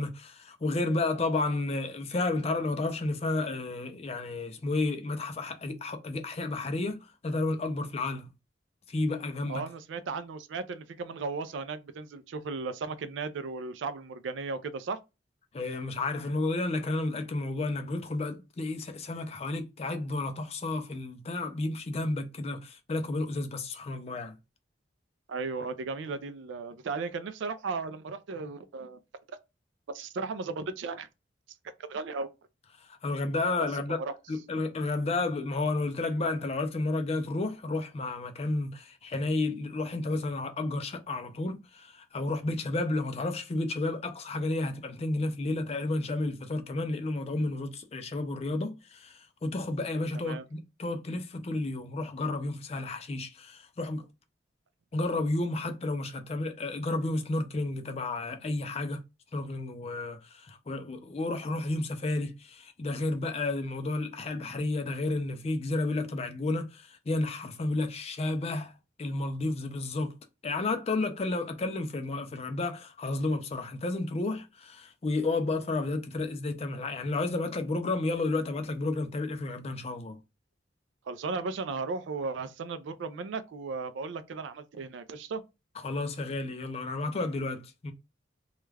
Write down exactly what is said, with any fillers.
وغير بقى طبعا فيها، انت عارف لو ما تعرفش ان فيها آه، يعني اسمه ايه، متحف أح- أح- احياء بحريه، ده تقريبا الاكبر في العالم. في بقى اه جنبك. انا سمعت عنه، وسمعت ان في كمان غواصه هناك بتنزل تشوف السمك النادر والشعب المرجانيه وكده، صح؟ آه، مش عارف النقطه دي، لكن انا متاكد من الموضوع انك بتدخل بقى تلاقي س- سمك حواليك تعد ولا تحصى في البتاع، بيمشي جنبك كده، بالك وبينه ازاز بس، سبحان الله يعني. ايوه دي جميله دي البتاع دي، كان نفسي اروحها لما رحت ال- بس الصراحه ما ظبطتش يعني. كانت غاليه قوي. الغردقه بس فما الغردقه رحتش. الغردقه ما هو انا قلت لك بقى، انت لو عرفت المره الجايه تروح، روح مع مكان حنين، روح انت مثلا اجر شقه على طول، او روح بيت شباب. لو ما تعرفش في بيت شباب، اقصى حاجه ليها هتبقى ميتين جنيه في الليله تقريبا، شامل الفطار كمان، لانه مدعوم من وزاره الشباب والرياضه. وتاخد بقى يا باشا، تقعد تمام. تقعد تلف طول اليوم. روح جرب يوم في سهل حشيش، روح جرب يوم حتى لو مش هتعمل، جرب يوم سنوركلينج تبع اي حاجه سنوركلينج و... و... و- وروح روح يوم سفاري. ده غير بقى موضوع الاحياء البحريه، ده غير ان في جزيره بيقول لك تبع الجونه، دي انا حرفيا بيقول لك شبه المالديفز بالظبط. يعني قعدت اقول لك اتكلم اتكلم في الم... في الغردقه هظلمها بصراحه. انت لازم تروح واقعد بقى اتفرج على فيديوهات كتير ازاي تعمل، يعني لو عايز ابعت لك بروجرام، يلا دلوقتي ابعت لك بروجرام تعمل ايه في الغردقه ان شاء الله. خلصانه يا باشا، انا هروح وهستنى البروجرام منك وبقول لك كده انا عملت ايه هناك، قشطه. خلاص يا غالي، يلا انا هبعته لك دلوقتي.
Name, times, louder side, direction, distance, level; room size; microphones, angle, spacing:
voice 1, 0.0-8.3 8.9-9.7 15.5-24.4 32.8-34.0 34.3-54.0 54.9-59.0 59.3-68.7 69.0-70.1 70.4-80.2 85.8-87.9, left 2 dB, 35° left, 0.4 m, -31 dB
voice 2, 9.5-15.0 25.3-29.0 29.9-31.1 31.9-32.3 34.0-34.1 50.2-50.4 81.1-85.4, right 4 dB, 75° right, 0.4 m, -35 dB
2.3 x 2.2 x 3.1 m
head